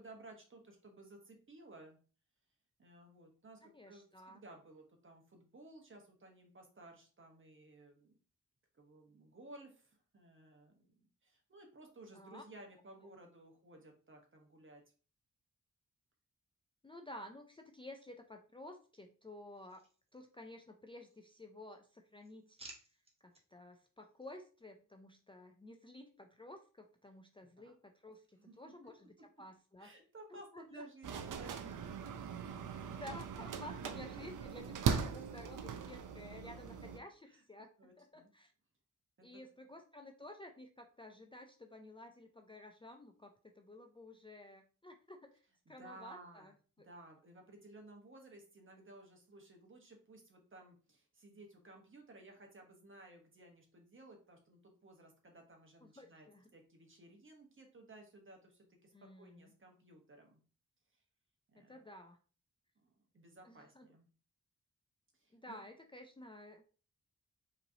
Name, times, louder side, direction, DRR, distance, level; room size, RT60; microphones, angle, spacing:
voice 1, 0.0-2.0 2.8-8.2 8.8-14.8 27.6-27.7 28.4-28.9 29.8-31.8 37.3-37.4 37.8-38.3 39.2-39.4 45.7-46.5 46.8-56.3 56.5-60.4 61.5-61.8 62.8-64.1 65.1-65.6, right 2 dB, 40° right, 3 dB, 1.2 m, -57 dB
voice 2, 3.6-4.4 12.1-12.4 16.8-19.8 20.1-22.6 23.2-29.9 30.3-30.9 33.0-38.5 39.2-45.4 45.7-46.5 46.8-46.9 55.8-56.5 58.9-59.5 61.5-62.2 63.4-63.9 65.3-66.6, left 1 dB, 15° left, 4 dB, 0.4 m, -53 dB
sound 1, 19.5-20.6 21.0-21.7 22.0-23.4 24.0-24.3, right 2 dB, 20° right, 0.9 m, -58 dB
sound 2, 31.0-37.0, right 7 dB, 90° right, 0.5 m, -40 dB
5.0 x 3.2 x 2.7 m, 0.38 s
wide cardioid pair, 105°, 31 cm